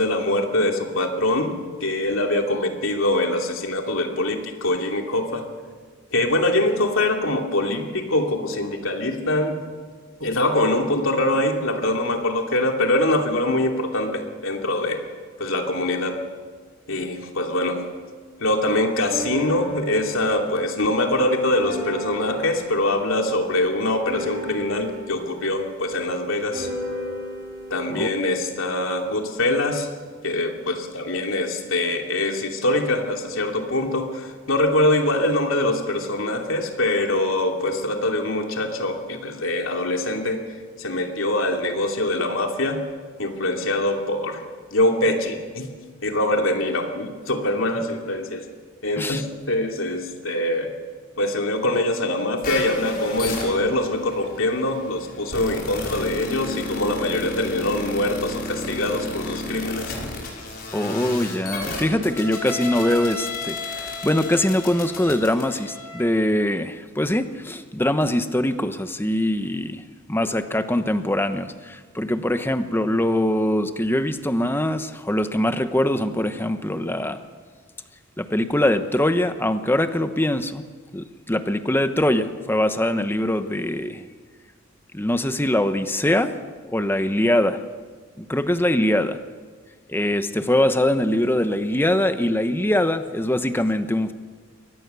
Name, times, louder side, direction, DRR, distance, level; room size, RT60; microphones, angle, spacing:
voice 1, 0.0-1.5 1.8-5.4 6.1-9.5 10.2-15.0 15.4-16.2 16.9-17.8 18.4-26.7 27.7-29.9 30.2-40.5 40.8-42.8 43.2-44.4 44.7-45.7 46.0-48.4 48.8-50.7 51.2-60.0, left 1 dB, 85° left, 3 dB, 2.7 m, -23 dB
sound 1, 18.9-28.0, left 1 dB, 20° right, 6.5 m, -35 dB
sound 2, 52.4-66.0, left 2 dB, 50° left, 5.8 m, -33 dB
voice 2, 60.7-69.8 70.1-77.2 78.2-80.6 80.9-84.0 84.9-86.4 86.7-87.6 88.2-89.2 89.9-94.1, left 1 dB, 10° left, 9 dB, 1.0 m, -22 dB
23.5 x 18.5 x 6.9 m, 1.5 s
head